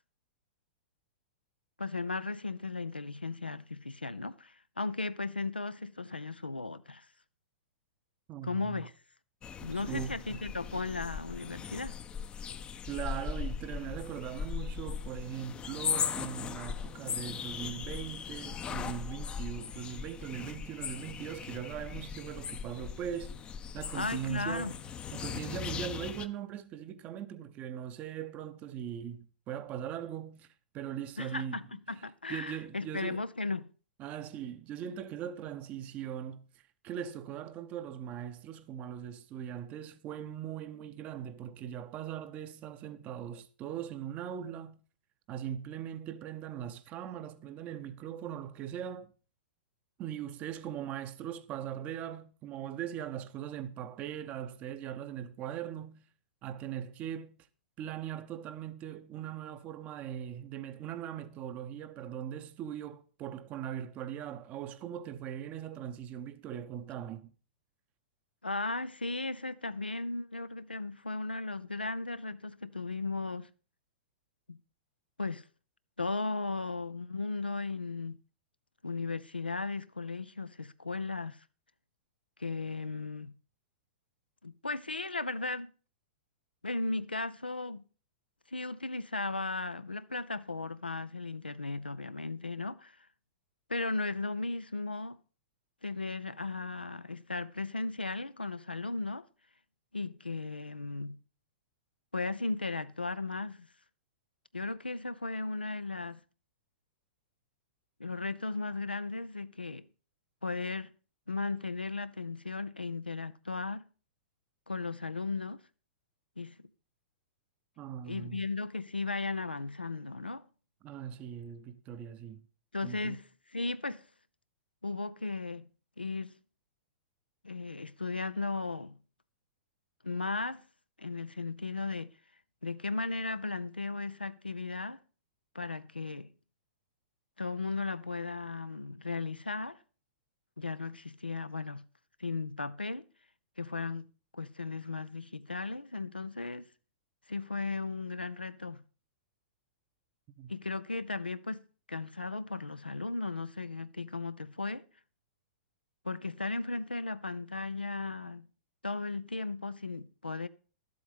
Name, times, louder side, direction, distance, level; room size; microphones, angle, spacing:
voice 1, 1.8-7.1 8.4-8.9 9.6-12.0 23.9-24.7 31.2-33.7 68.4-73.5 74.5-74.6 75.2-75.4 76.0-78.2 78.8-81.4 82.4-83.4 84.4-85.7 86.6-87.8 88.5-92.9 93.7-95.2 95.8-99.3 99.9-101.2 102.1-103.7 104.5-106.2 108.0-109.8 110.4-110.9 111.3-113.8 114.7-115.6 116.4-116.6 118.0-120.5 122.7-124.1 124.8-125.7 126.0-126.3 127.4-129.0 130.0-130.6 131.0-132.1 132.6-135.0 135.5-136.3 137.4-139.8 140.6-141.8 142.2-143.1 143.6-144.1 144.3-146.7 147.3-148.8 150.5-151.6 151.9-154.8 156.0-158.5 158.8-160.5, left 3 dB, 85° left, 0.6 m, -36 dB
voice 2, 8.3-8.9 9.7-10.4 12.8-23.4 23.7-24.7 25.1-30.5 30.7-31.6 32.0-32.1 32.3-33.2 34.0-36.4 36.8-44.8 45.3-49.1 50.0-56.0 56.4-57.4 57.8-67.3 117.8-118.5 120.8-122.4 122.8-123.2 150.4-150.5, right 9 dB, 30° right, 0.8 m, -40 dB
sound 1, 9.4-26.3, left 7 dB, 20° left, 0.6 m, -39 dB
12.0 x 7.8 x 5.3 m
figure-of-eight pair, 105°, 5 cm